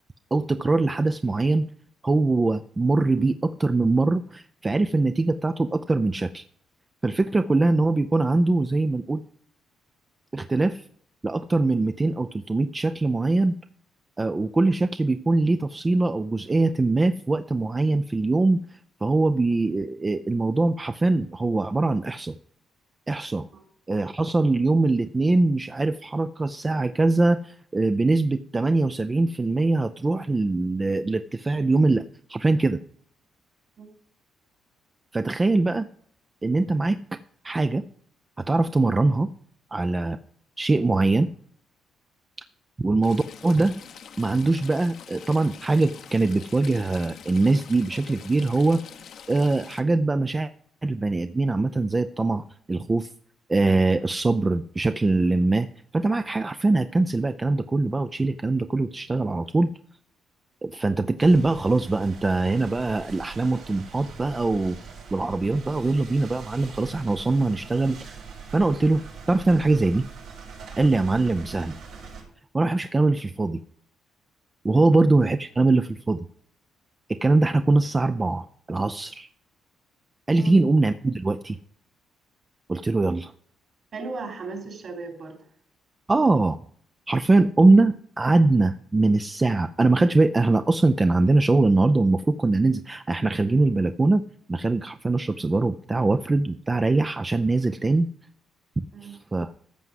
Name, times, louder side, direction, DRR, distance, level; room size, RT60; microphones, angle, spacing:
voice 1, 0.3-1.7 2.0-6.4 7.0-9.2 10.3-10.8 11.2-13.6 14.2-18.6 19.0-22.3 23.1-23.5 23.9-32.8 35.1-35.9 36.4-37.2 37.4-37.8 38.4-39.3 39.7-40.2 40.6-41.3 42.8-43.8 44.2-48.8 49.3-50.5 50.8-53.1 53.5-55.7 55.9-59.7 60.6-64.8 65.1-68.2 68.5-70.1 70.8-71.8 72.5-73.6 74.6-76.2 77.1-79.3 80.3-81.6 82.7-83.3 86.1-86.6 87.1-98.1 98.8-99.5, right 2 dB, 25° right, 10 dB, 0.5 m, -22 dB
Stream / Trickle dribble, 43.0-49.8, left 8 dB, 65° left, 1.0 m, -45 dB
sound 1, 61.2-72.2, right 5 dB, 85° right, 5.0 m, -42 dB
voice 2, 83.9-85.4 98.9-99.2, right 3 dB, 55° right, 2 dB, 3.5 m, -36 dB
13.5 x 4.8 x 7.8 m, 0.62 s
cardioid pair, 90°, 0 cm